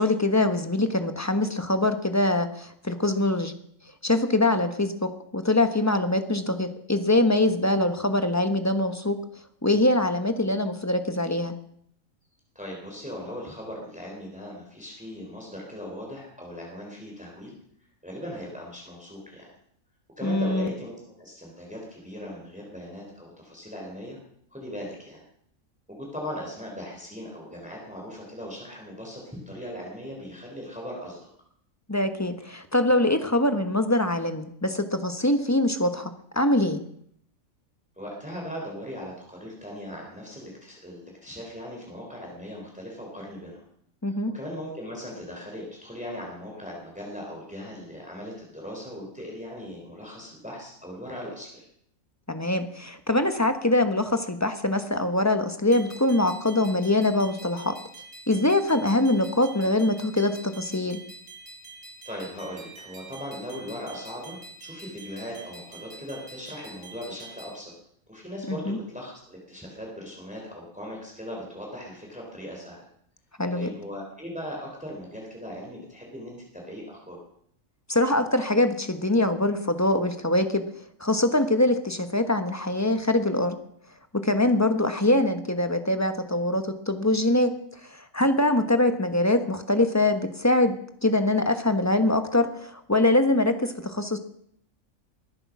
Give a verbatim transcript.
شغلي كده وزميلي كان متحمس لخبر كده في الكوزمولوجي. شافه كده على الفيسبوك وطلع فيه معلومات مش دقيقة. ازاي اميز بقى لو الخبر العلمي ده موثوق؟ وايه هي العلامات اللي انا المفروض اركز عليها؟ طيب بُصّي، هو لو الخبر العلمي ده ما فيش فيه مصدر كده واضح أو العنوان فيه تهويل، غالبًا هيبقى مش موثوق يعني. وكمان لو امم لقيتِ مثلًا استنتاجات كبيرة من غير بيانات أو تفاصيل علمية، خدي بالِك يعني. وجود طبعًا أسماء باحثين أو جامعات معروفة كده وشرح مبسط للطريقة العلمية بيخلّي الخبر أصدق. ده اكيد. طب لو لقيت خبر من مصدر عالمي بس التفاصيل فيه مش واضحة اعمل ايه؟ وقتها بقى دوري على تقارير تانية عن نفس الاكتش الاكتشاف يعني في مواقع علمية مختلفة وقارني بينهم. مهم. وكمان ممكن مثلًا تدخّلي تدخلي يعني على موقع المجلة أو الجهة اللي عملت الدراسة وتقري يعني ملخص البحث أو الورقة الأصلية. تمام. طب انا ساعات كده ملخص البحث مثلا او الورقة الاصلية بتكون معقدة ومليانة بقى مصطلحات. ازاي افهم اهم النقاط من غير ما اتوه كده في التفاصيل؟ طيب هاقول لِك، هو طبعًا لو الورقة صعبة شوفي فيديوهات أو مقالات كده بتشرح الموضوع بشكل أبسط، وفي ناس برضه مهم. بتلخّص الاكتشافات برسومات أو comics كده بتوضّح الفكرة بطريقة سهلة. حلو طيب جدا. هو إيه بقى أكتر مجال كده علمي بتحبي إن أنتِ تتابعيه أخباره؟ بصراحة أكتر حاجة بتشدني أخبار الفضاء والكواكب، خاصة كده الاكتشافات عن الحياة خارج الأرض. وكمان برضو أحيانا كده بتابع تطورات الطب والجينات. هل بقى متابعة مجالات مختلفة بتساعد كده إن أنا أفهم العلم أكتر، ولا لازم أركز في تخصص؟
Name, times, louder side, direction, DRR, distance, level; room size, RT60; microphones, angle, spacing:
voice 1, 0.0-3.6 4.0-9.2 9.6-11.5 20.2-20.7 31.9-36.8 44.0-44.3 52.3-57.8 58.3-61.0 68.5-68.8 73.4-73.7 77.9-80.6 81.0-83.6 84.2-87.5 87.9-90.8 91.0-94.2, left 1 dB, 15° left, 8 dB, 1.1 m, -23 dB
voice 2, 12.5-17.6 18.0-19.5 20.2-24.2 24.5-25.2 25.9-31.3 38.0-43.6 44.1-51.7 62.0-67.7 68.1-72.9 73.5-77.2, equal, 5° right, -1 dB, 3.9 m, -39 dB
sound 1, 55.7-67.6, right 3 dB, 75° right, 3.0 m, -46 dB
21.0 x 10.0 x 6.1 m, 0.69 s
omnidirectional pair, 1.4 m